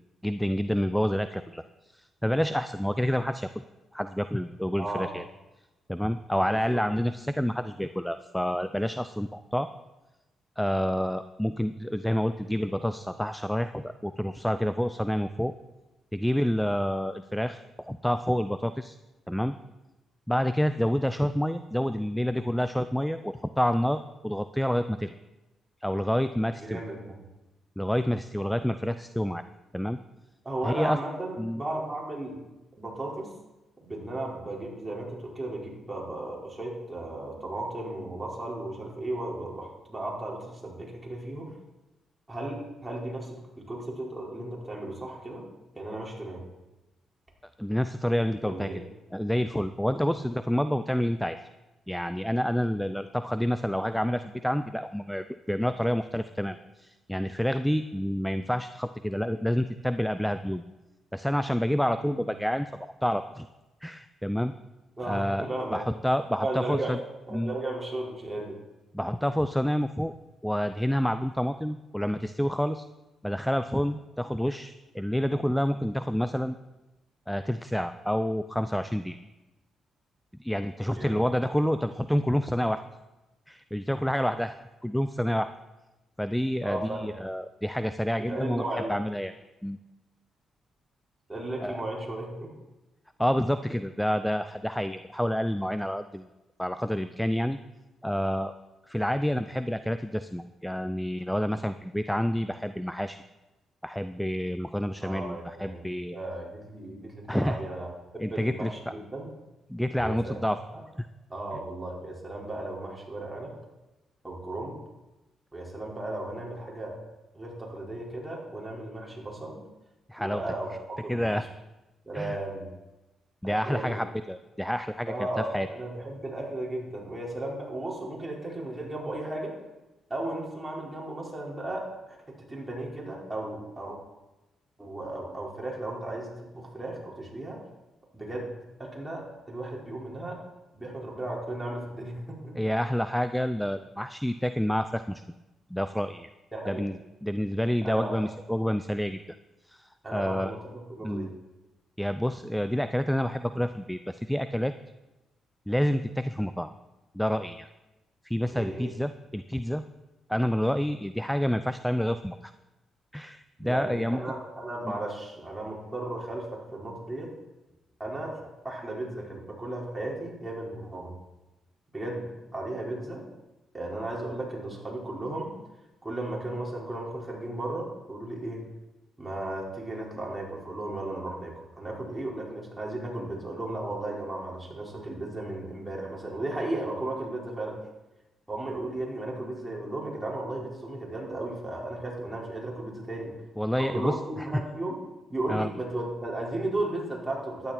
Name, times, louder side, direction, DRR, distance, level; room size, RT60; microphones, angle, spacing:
voice 1, 0.2-1.6 1.9-3.5 3.9-5.2 5.9-9.7 10.6-15.5 16.1-19.0 19.3-19.6 20.3-25.1 25.8-26.8 27.8-29.4 29.7-30.0 30.6-31.0 31.4-31.6 47.6-48.7 49.1-51.4 51.9-60.6 61.1-63.5 63.8-64.5 65.1-65.5 65.7-67.0 67.3-67.5 68.9-70.1 70.4-72.9 73.2-76.6 77.3-79.2 80.4-82.8 83.5-84.5 84.8-85.5 86.2-88.6 88.9-89.3 89.6-89.8 91.6-91.8 93.2-96.3 96.6-97.6 98.0-98.5 98.9-103.2 103.8-106.2 107.3-107.6 108.2-108.7 109.7-110.6 111.0-111.1 120.1-120.4 121.1-121.5 122.1-122.4 123.4-125.7 142.5-145.2 145.7-146.3 146.7-146.9 147.2-149.2 149.7-150.5 151.0-151.3 152.0-154.7 155.7-156.7 157.1-157.7 158.2-159.8 160.3-162.5 163.1-164.2 193.6-194.5 195.5-195.7, equal, 5° left, 11 dB, 0.6 m, -28 dB
voice 2, 4.8-5.1 6.5-6.8 26.6-27.2 30.4-32.4 32.8-33.3 33.8-41.5 42.3-45.4 45.7-46.4 48.4-48.8 62.0-62.3 65.0-65.8 66.4-66.9 67.3-68.6 81.0-81.2 86.6-87.1 88.3-89.0 91.3-92.5 105.0-105.8 106.1-109.3 110.0-110.8 111.3-113.5 114.2-114.8 115.5-117.0 117.3-119.6 120.2-121.4 122.1-122.7 123.4-124.0 125.1-129.6 130.1-134.0 134.8-137.6 138.1-138.5 138.8-140.4 140.7-142.6 146.5-146.9 147.8-148.3 150.0-151.4 158.5-158.9 163.6-167.3 168.0-168.4 168.6-171.1 171.9-173.2 173.7-175.5 176.0-178.7 179.2-187.8 188.5-193.4 193.8-195.0 195.3-197.7, right 1 dB, 20° right, -3 dB, 4.7 m, -35 dB
12.0 x 10.5 x 4.4 m, 1.0 s
hypercardioid pair, 45°, 0 cm